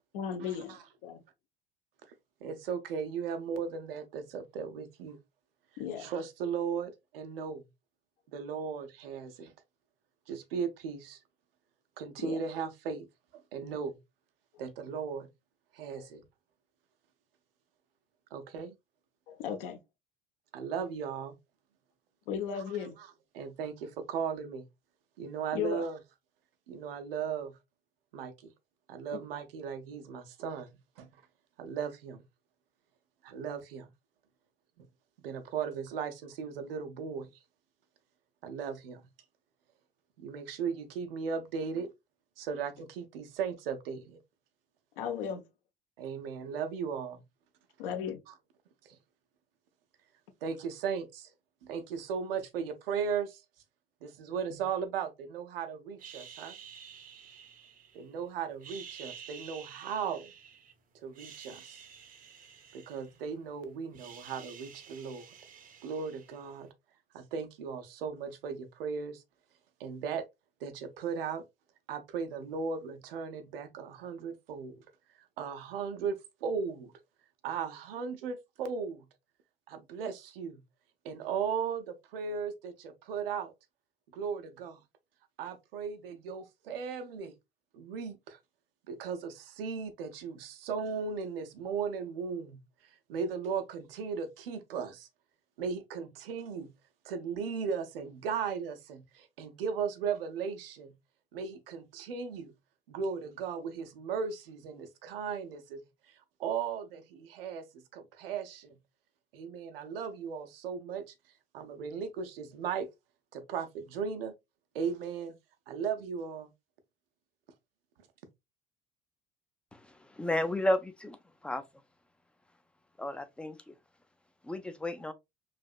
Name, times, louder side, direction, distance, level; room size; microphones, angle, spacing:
voice 1, 0.1-0.8 1.0-1.2 5.8-6.1 12.2-12.4 16.0-16.1 19.3-19.8 22.3-23.0 25.5-25.8 29.1-29.2 45.0-45.5 47.8-48.2, left 8 dB, 65° left, 0.8 m, -36 dB
voice 2, 2.4-5.2 6.0-7.6 8.3-9.5 10.3-11.2 12.0-13.1 13.5-14.0 14.6-15.3 15.7-16.2 18.3-18.7 20.5-21.4 23.3-24.7 25.2-26.0 26.7-27.6 28.1-28.3 28.9-31.1 31.6-32.2 33.2-33.9 34.8-34.9 35.2-37.3 38.4-39.0 40.2-41.9 42.4-44.2 46.0-47.2 48.8-49.0 50.4-51.3 51.6-53.4 54.0-56.6 57.9-60.3 60.9-61.8 62.7-65.2 65.8-66.7 67.1-69.2 69.8-70.2 70.6-71.4 71.9-74.8 75.4-76.9 77.4-79.1 79.7-80.6 81.0-83.5 84.1-84.8 85.4-87.3 87.7-88.4 88.9-92.6 93.1-95.1 95.6-96.7 97.0-101.0 101.3-102.5 102.9-105.8 106.1-106.2 106.4-107.7 107.9-108.7 109.3-111.0 111.5-112.9 113.3-114.3 114.7-115.4 115.7-116.5, right 6 dB, 75° right, 0.7 m, -36 dB
woman sexy shhh, 56.0-58.1 58.5-60.7 61.1-63.5 63.7-66.6, right 7 dB, 30° right, 0.7 m, -51 dB
voice 3, 120.2-121.2 121.4-121.6 123.0-123.6 124.5-125.1, left 1 dB, 5° left, 0.4 m, -31 dB
3.2 x 2.7 x 2.3 m
figure-of-eight pair, 65°, 29 cm